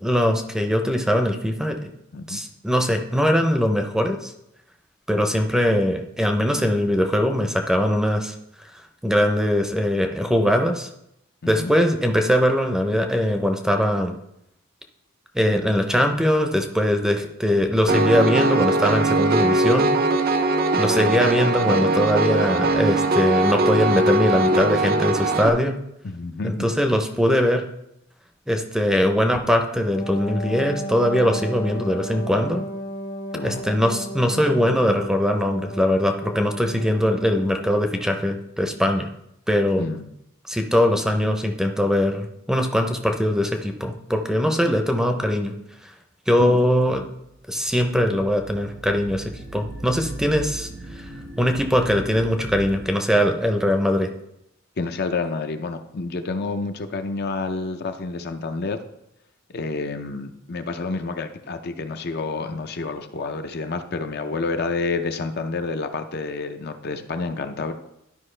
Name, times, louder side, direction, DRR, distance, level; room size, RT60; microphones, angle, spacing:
voice 1, 0.0-1.8 2.3-4.3 5.1-8.3 9.0-10.9 11.5-14.1 15.3-19.9 20.8-25.8 26.4-27.7 28.5-32.6 33.4-39.1 39.5-39.8 40.5-45.5 45.8-45.9 46.3-47.0 47.5-50.7 50.9-51.1 51.4-54.1, equal, 5° right, 5 dB, 0.6 m, -21 dB
voice 2, 11.4-11.8 26.0-26.7 33.3-33.6 39.8-40.0 46.4-46.6 54.8-58.8 59.5-67.7, left 3 dB, 50° left, 8 dB, 0.6 m, -29 dB
Piano, 17.9-25.5, right 2 dB, 45° right, 0.6 m, -20 dB
Wind instrument woodwind instrument, 29.9-38.0, equal, 80° left, 1.6 m, -34 dB
sound 1, 47.2-52.9, right 2 dB, 80° right, 1.5 m, -38 dB
12.0 x 5.1 x 3.3 m, 0.81 s
head